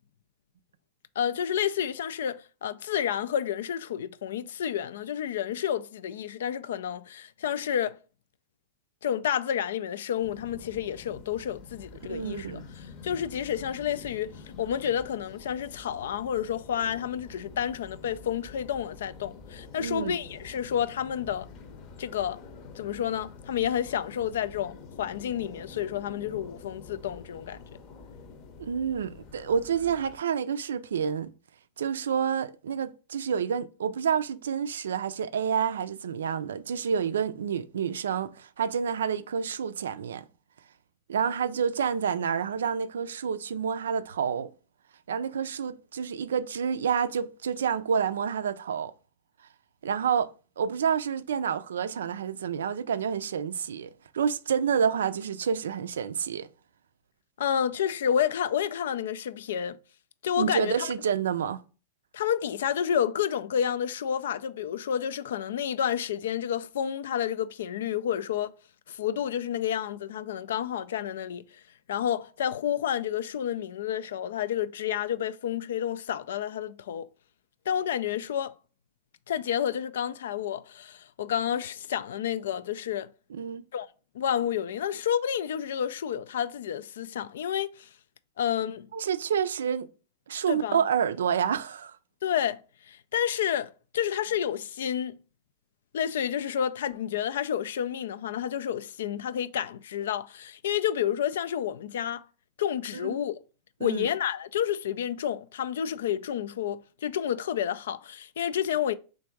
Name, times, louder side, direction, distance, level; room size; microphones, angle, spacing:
voice 1, 1.2-8.0 9.0-21.5 22.0-22.4 22.8-27.6 57.4-59.8 60.2-60.9 62.1-68.5 68.9-71.6 71.9-77.1 77.7-78.5 79.3-83.1 83.7-83.9 84.1-87.9 88.4-88.9 90.5-90.8 92.2-95.2 95.9-102.2 102.6-103.4 103.8-108.9, left 9 dB, 80° left, 0.3 m, -30 dB
sound 1, 10.2-30.2, left 4 dB, 45° left, 0.7 m, -47 dB
voice 2, 12.1-12.7 19.8-20.1 28.6-31.3 31.8-40.2 41.1-44.5 45.1-48.9 49.8-50.3 50.6-56.5 60.4-61.6 83.3-83.6 88.9-89.9 90.3-92.0 102.9-103.0 103.8-104.1, right 7 dB, 90° right, 0.3 m, -28 dB
3.4 x 2.6 x 4.5 m
hypercardioid pair, 120°, 0 cm